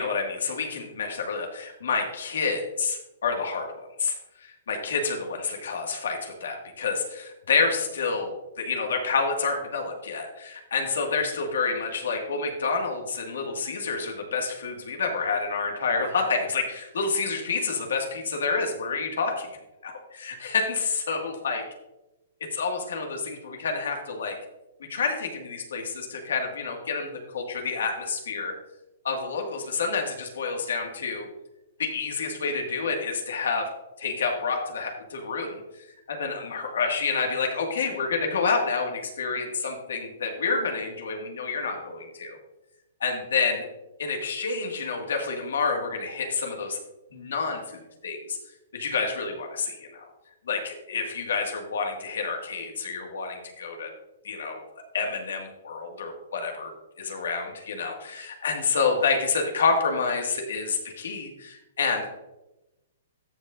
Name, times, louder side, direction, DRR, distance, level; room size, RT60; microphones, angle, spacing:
voice 1, 0.0-8.3 8.6-19.6 19.8-21.6 22.5-24.4 24.9-28.5 29.0-31.3 31.8-33.7 34.0-35.6 36.1-42.4 43.0-43.7 44.0-46.8 47.1-48.4 48.7-50.1 50.5-53.9 54.2-54.6 54.9-56.7 57.0-62.2, left 4 dB, 85° left, 2 dB, 1.9 m, -28 dB
13.5 x 6.9 x 2.6 m, 0.96 s
hypercardioid pair, 160°, 0 cm